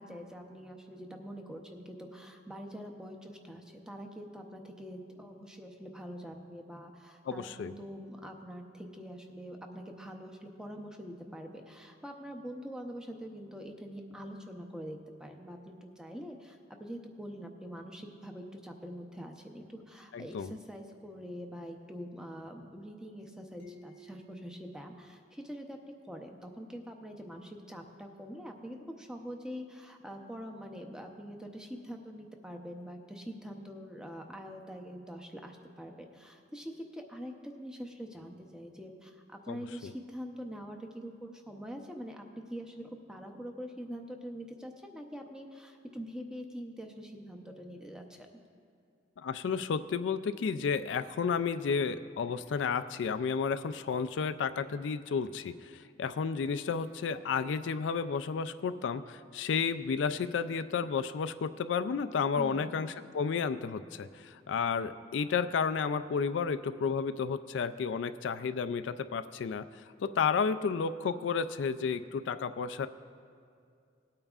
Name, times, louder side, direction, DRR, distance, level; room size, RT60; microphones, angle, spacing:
voice 1, 0.0-25.8 26.0-48.3 62.3-62.8, equal, 5° right, 2 dB, 0.7 m, -44 dB
voice 2, 7.3-7.7 20.1-20.6 39.5-39.9 49.2-69.6 70.0-72.9, left 6 dB, 80° left, 12 dB, 0.4 m, -32 dB
sound 1, 23.6-26.2, left 1 dB, 60° right, 2.9 m, -56 dB
18.5 x 8.7 x 2.4 m, 2.3 s
head